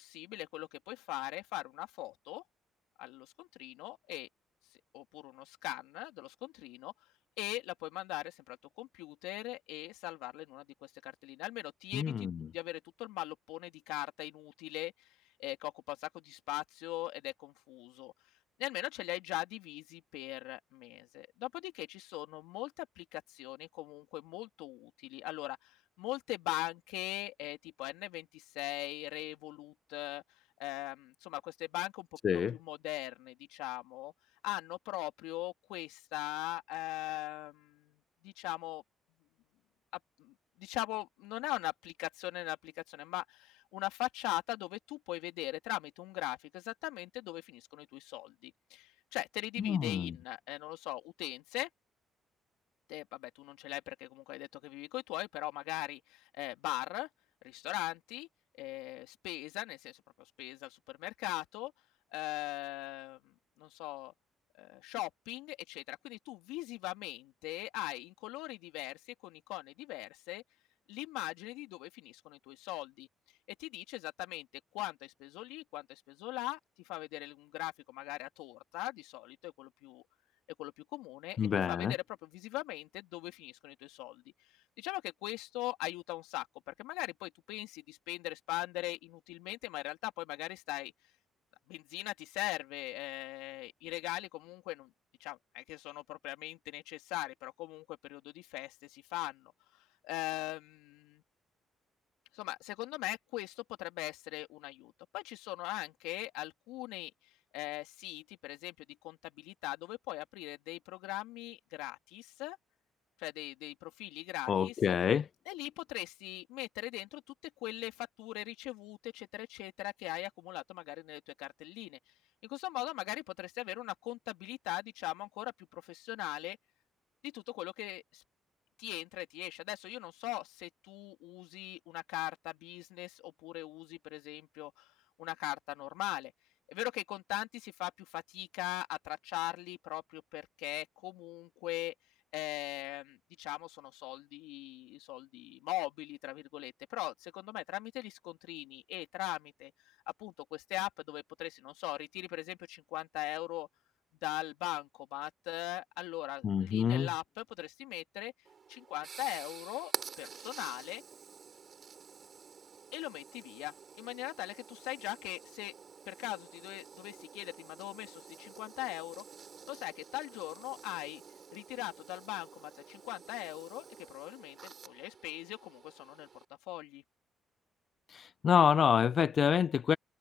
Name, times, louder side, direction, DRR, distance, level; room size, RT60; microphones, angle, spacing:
voice 1, 0.0-2.4 3.0-4.3 4.9-6.9 7.4-12.3 12.5-14.9 15.4-18.1 18.6-30.2 30.6-34.1 34.4-37.9 38.2-38.8 40.2-51.7 52.9-57.1 57.4-58.3 58.6-60.0 60.4-61.7 62.1-63.2 63.6-64.1 64.6-70.4 70.9-73.1 73.6-74.5 74.7-80.0 80.6-81.4 81.7-84.2 84.8-90.9 91.7-94.9 95.2-99.5 100.0-101.2 102.3-107.1 107.5-108.7 109.0-112.6 113.2-115.0 115.5-117.2 117.6-122.0 122.4-126.6 127.2-128.2 128.8-134.9 135.2-136.3 136.7-141.9 142.3-153.7 154.2-158.3 158.7-161.0 162.9-165.7 166.1-169.2 169.7-171.2 171.5-176.3 176.7-177.0, left 18 dB, 85° left, 3.2 m, -40 dB
voice 2, 11.9-12.4 32.2-32.5 49.6-50.1 81.4-81.9 114.5-115.2 156.4-157.1 178.1-180.0, left 8 dB, 60° left, 0.6 m, -28 dB
sound 1, 158.5-176.4, right 6 dB, 50° right, 3.8 m, -49 dB
open air
supercardioid pair, 55°, 0 cm